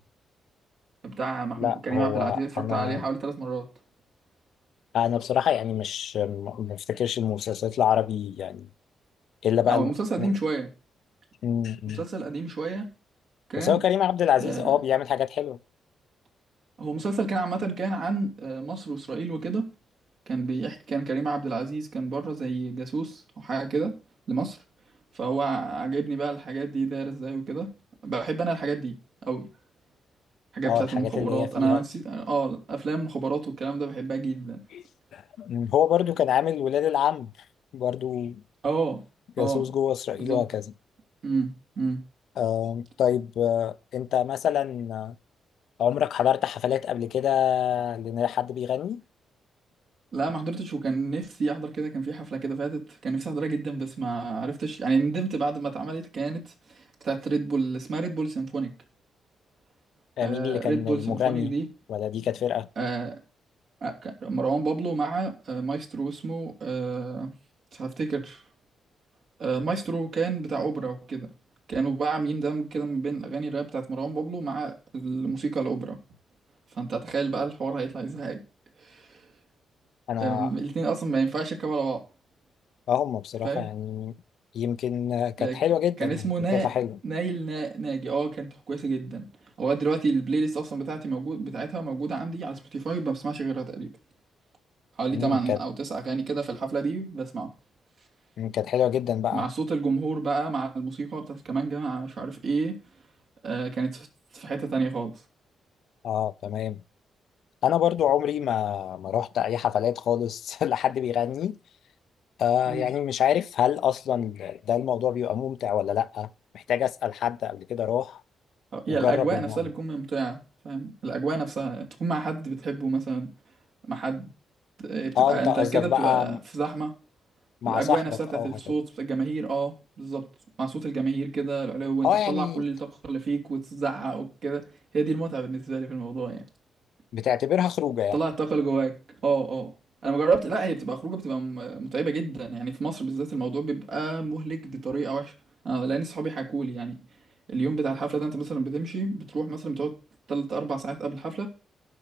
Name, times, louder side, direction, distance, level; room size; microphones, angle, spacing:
voice 1, 1.0-3.7 9.7-10.7 11.9-12.9 13.5-13.8 14.4-14.8 16.8-19.7 20.3-24.0 24.3-24.6 25.1-27.7 28.0-29.5 30.5-34.6 38.6-39.0 39.4-39.6 40.2-40.4 41.2-42.0 50.1-58.7 60.2-61.7 62.8-63.2 63.8-67.3 67.7-68.4 69.4-71.3 71.7-76.0 76.7-78.4 78.8-79.2 80.2-82.0 83.4-83.7 85.4-85.6 86.0-86.7 87.0-89.3 89.6-93.9 95.0-97.5 99.3-102.8 103.4-104.1 104.3-105.2 112.7-112.9 118.7-120.4 120.6-123.3 123.9-124.3 124.8-126.9 127.7-130.3 130.6-134.6 134.9-136.4 138.1-138.9 139.2-139.7 140.0-145.3 145.6-147.0 147.5-149.9 150.3-151.5, right 4 dB, 65° right, 3.0 m, -29 dB
voice 2, 1.6-3.0 4.9-8.7 9.4-9.9 10.2-10.3 11.4-12.0 13.6-15.6 30.6-31.8 34.7-34.8 35.1-37.3 37.7-38.4 39.4-40.6 42.4-45.2 45.8-49.0 60.2-61.5 61.9-62.7 80.1-80.5 82.9-84.2 84.5-86.2 86.5-86.9 95.1-95.6 98.4-99.5 106.0-106.8 107.6-111.6 112.4-116.3 116.5-118.2 118.9-119.6 125.2-126.4 127.6-128.0 128.3-128.5 132.0-132.6 137.1-138.2, left 10 dB, 80° left, 0.5 m, -26 dB
11.0 x 5.6 x 6.7 m
cardioid pair, 80°, 0 cm